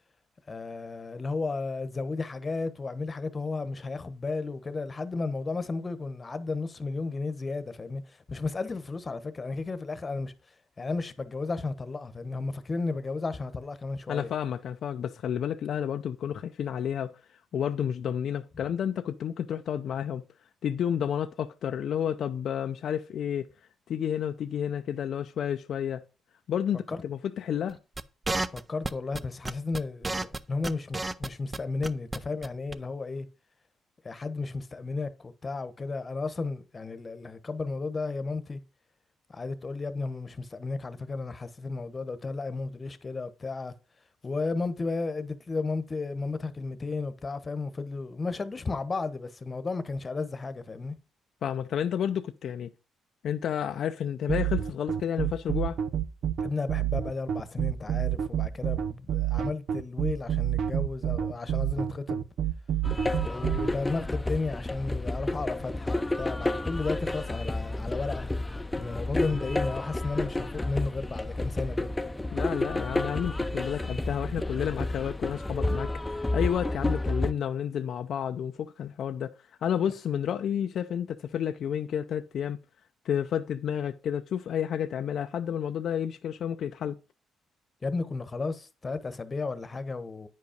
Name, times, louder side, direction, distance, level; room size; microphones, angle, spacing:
voice 1, 0.5-10.3 10.8-14.3 26.9-27.0 28.5-33.3 34.0-38.6 39.3-43.7 44.2-51.0 56.4-62.2 63.2-68.4 68.8-71.9 87.8-90.3, left 3 dB, 30° left, 1.1 m, -33 dB
voice 2, 14.1-17.2 17.5-20.2 20.6-23.5 23.9-26.0 26.5-27.8 51.4-52.7 53.2-55.8 72.3-79.3 79.6-82.6 83.0-87.0, left 9 dB, 65° left, 0.5 m, -31 dB
sound 1, 28.0-31.6 31.8-32.2 32.4-32.5 32.7-32.8, right 2 dB, 20° right, 0.6 m, -31 dB
sound 2, 54.3-63.7, right 11 dB, 70° right, 0.7 m, -28 dB
sound 3, 62.8-77.3, left 2 dB, 15° left, 0.7 m, -31 dB
9.4 x 5.3 x 5.2 m
cardioid pair, 90°, 0 cm